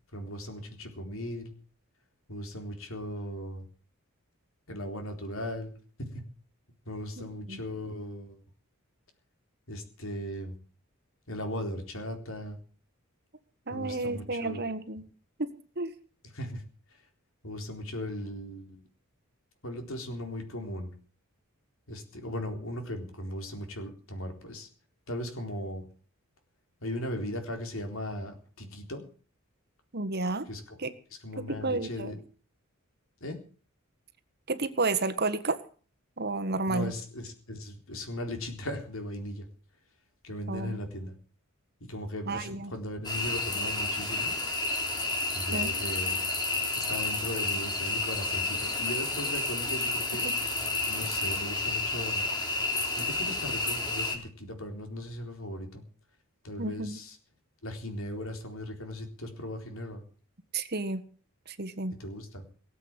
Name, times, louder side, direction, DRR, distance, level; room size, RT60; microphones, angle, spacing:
voice 1, 0.1-1.5 2.3-3.6 4.7-5.7 6.0-6.1 6.9-8.4 9.7-10.6 11.3-12.6 13.7-14.6 16.3-16.6 16.9-17.0 17.4-18.8 19.6-20.9 21.9-24.7 25.1-25.8 26.8-29.0 30.5-30.8 31.1-32.2 33.2-33.4 36.7-39.5 40.2-41.1 41.8-44.3 45.3-46.2 46.8-50.3 50.9-52.2 53.0-55.8 56.4-57.2 57.6-60.0 62.0-62.4, left 1 dB, 65° left, 6 dB, 4.0 m, -38 dB
voice 2, 13.7-15.1 15.4-15.5 15.8-15.9 29.9-30.4 30.8-30.9 31.5-32.1 34.5-35.6 36.2-36.9 40.5-40.8 42.3-42.7 45.5-45.7 50.2-50.3 56.6-57.0 60.5-61.0 61.5-61.9, right 3 dB, 50° right, 11 dB, 1.5 m, -31 dB
sound 1, 43.0-54.2, left 2 dB, 20° left, 3.3 m, -30 dB
19.0 x 8.2 x 9.0 m, 0.42 s
head